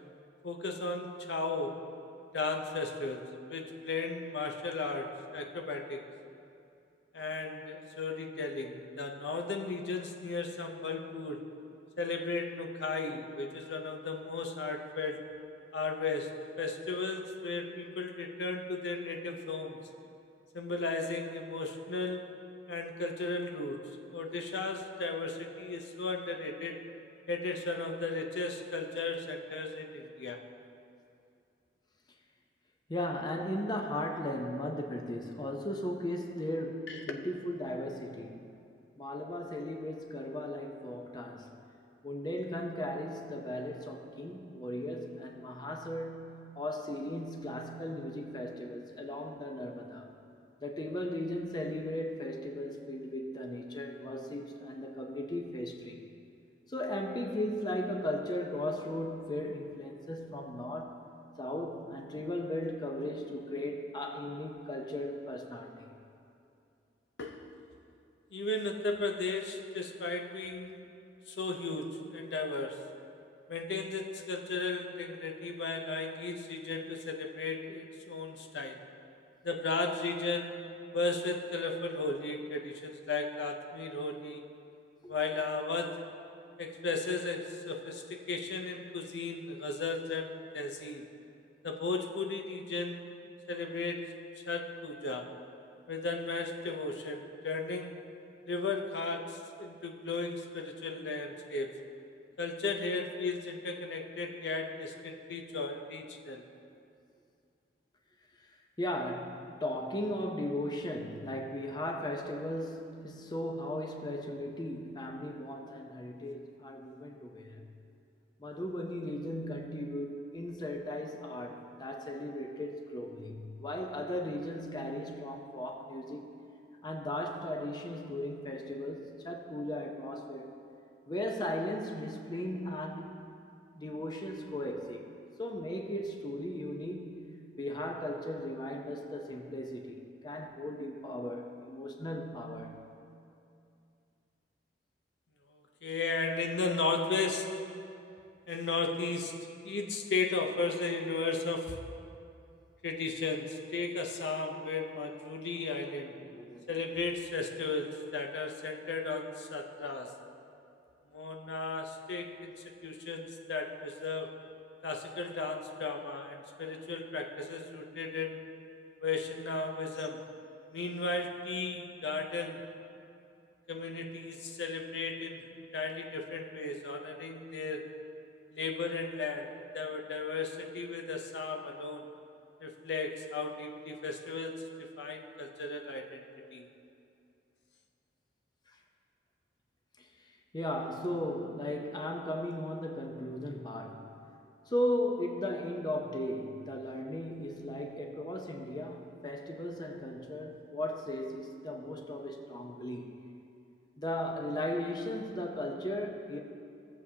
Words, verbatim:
focus on Chao dance festivals, which blend martial arts, acrobatics, and storytelling. The northern regions near Sambalpur celebrate Nukhai, which is one of the most heartfelt harvest festivals where people return to their native homes, symbolizing emotional and cultural roots. Odisha's diversity is so underrated, yet it's one of the richest cultural centers in India. Yeah, and in the heartland, Madhya Pradesh also showcase their beautiful diversity. Malwa celebrates Garba like folk dance. Bundelkhand carries the ballads of king, warriors, and Mahasar hosts Syrian's classical music festivals along the Narmada. The tribal regions celebrate festivals filled with the nature, worships, and the community history. So M P feels like a culture crossroad where influences from north, south, and tribal build coverage to create a unique cultural personality. Even Uttar Pradesh, despite being so huge and diverse, maintains its cultural integrity by allowing each region to celebrate its own style. The Braj region bursts with colorful Holi traditions like Latmir Holi, while Awadh expresses its sophistication in cuisine, ghazals, and tehzeeb. The Bhojpuri region celebrates Chhat Puja with unmatched devotion, turning river ghats into glowing spiritual landscapes. Culture here feels interconnected yet distinctly jo- regional. Yeah, talking of devotion, like Bihar festivals is so how spirituality, family bonds, and heritage are woven together. Madhubani region contribute insertized art that celebrated globally, while other regions carry strong folk music and dance traditions during festivals, Chhat Puja atmosphere, where silence, discipline, and devotions coexist. So make it truly unique. Bihar culture reminds us the simplicity can hold in power, emotional power. Okay, and in the northwest and northeast, each state offers a universe of traditions. Take Assam, where Majuli Island celebrates festivals that are centered on satras, monastic institutions that preserve classical dance, drama, and spiritual practices rooted in Vaishnavism. Meanwhile, tea garden communities celebrate in entirely different ways, honoring their labor and land. The diversity with Assam alone reflects how deeply festivals define cultural identity. Yeah, so like I'm coming on the conclusion part. So at the end of day, the learning is like across India, festivals and culture, what says is the most of strongly. The realizations, the culture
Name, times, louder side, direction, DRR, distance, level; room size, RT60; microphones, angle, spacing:
voice 1, 0.4-1.8 2.3-6.1 7.1-11.5 12.0-15.3 15.7-19.8 20.5-22.3 22.7-23.8 24.1-26.8 27.3-30.4 36.9-37.1 67.2-67.5 68.3-70.9 71.3-72.8 73.5-78.8 79.4-80.6 80.9-84.4 85.1-86.1 86.6-91.1 91.6-93.1 93.5-94.1 94.5-95.4 95.9-98.0 98.5-101.7 102.4-106.4 145.5-147.6 148.5-149.4 149.6-151.8 152.8-156.1 156.7-160.2 161.1-162.5 162.8-164.4 164.8-168.4 169.0-170.3 170.7-172.6 173.7-177.9 178.5-182.1 182.6-186.2 186.5-186.7, left 3 dB, 85° left, 4 dB, 0.7 m, -35 dB
voice 2, 32.9-38.5 39.0-41.5 42.0-50.1 50.6-56.0 56.7-61.0 61.4-65.9 85.0-85.1 108.8-117.7 118.4-126.3 126.8-130.5 131.1-133.2 133.8-135.1 135.4-142.8 156.2-156.7 190.0-194.1 194.7-203.2 204.0-206.4, left 1 dB, 25° left, 2 dB, 0.6 m, -37 dB
16.5 x 7.1 x 2.8 m, 2.5 s
head